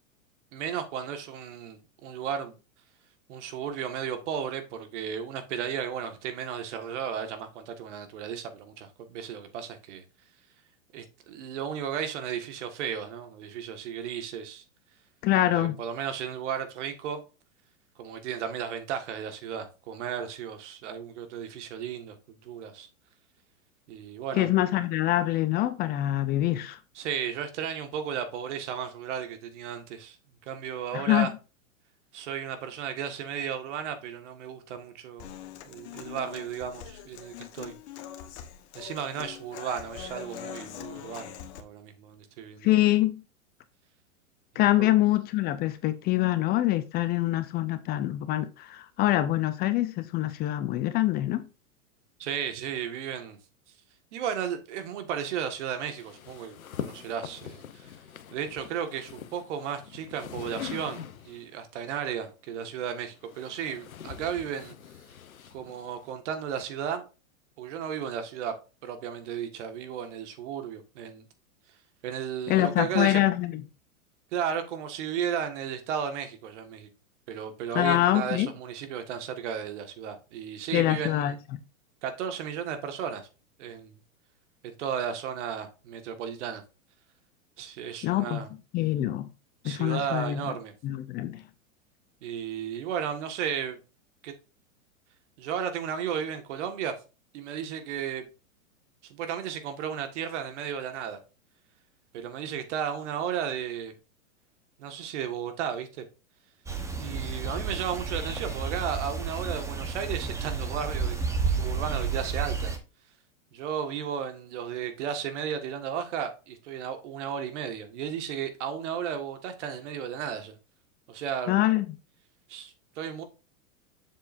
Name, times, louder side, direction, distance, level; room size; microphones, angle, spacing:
voice 1, 0.5-2.6 3.3-10.0 10.9-14.6 15.5-17.2 18.0-22.2 22.4-22.9 23.9-24.5 27.0-30.2 30.5-31.3 32.1-35.3 35.7-37.8 38.7-42.8 44.8-44.9 52.2-53.4 54.1-57.9 58.3-64.8 65.5-67.0 67.6-68.5 68.8-71.3 72.0-73.2 74.3-76.9 77.3-81.3 82.0-83.3 83.6-84.0 84.6-86.6 87.6-88.5 89.6-90.7 92.2-93.8 94.2-94.3 95.4-96.9 97.3-98.3 99.1-101.2 102.1-103.9 104.8-106.0 107.0-111.2 111.5-112.7 113.5-120.6 121.1-121.5 122.5-123.2, right 8 dB, 60° right, 1.8 m, -34 dB
voice 2, 15.2-15.8 24.3-26.8 30.9-31.3 42.6-43.2 44.6-51.5 72.5-73.6 77.7-78.5 80.7-81.6 88.0-88.5 88.7-89.3 89.6-90.5 90.8-91.4 121.5-121.9, left 14 dB, 25° left, 0.5 m, -25 dB
Human voice / Acoustic guitar, 35.2-41.6, left 10 dB, 50° left, 1.3 m, -43 dB
sound 1, 55.9-61.5 62.6-66.1, left 9 dB, 90° left, 0.9 m, -43 dB
sound 2, 106.7-112.8, right 5 dB, 5° right, 1.0 m, -31 dB
7.6 x 6.7 x 2.6 m
hypercardioid pair, 110°, 41 cm